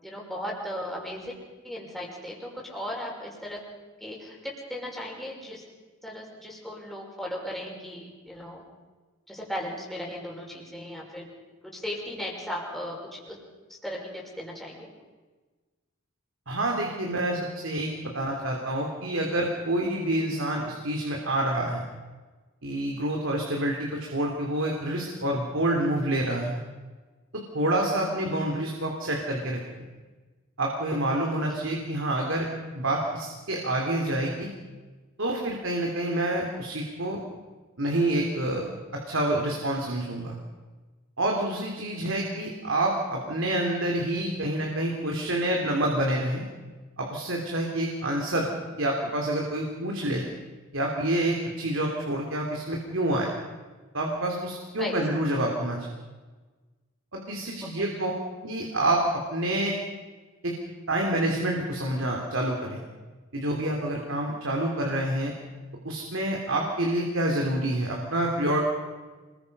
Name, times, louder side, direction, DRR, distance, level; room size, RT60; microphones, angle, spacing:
voice 1, 0.0-1.3 1.6-3.6 4.0-5.6 6.0-8.6 9.3-11.3 11.6-13.4 13.7-14.9 54.8-55.0 57.8-57.9, equal, ahead, -3 dB, 5.3 m, -36 dB
voice 2, 16.5-21.8 22.6-26.5 27.3-29.6 30.6-32.5 32.7-34.5 35.2-37.2 37.8-38.6 38.9-40.4 41.2-46.4 47.0-48.5 48.8-50.2 50.7-53.3 53.9-55.9 57.1-58.1 58.4-59.0 59.3-59.8 60.4-60.5 60.9-62.8 63.3-65.3 65.8-68.6, right 1 dB, 70° right, 0 dB, 3.3 m, -27 dB
26.5 x 21.5 x 5.5 m, 1.3 s
head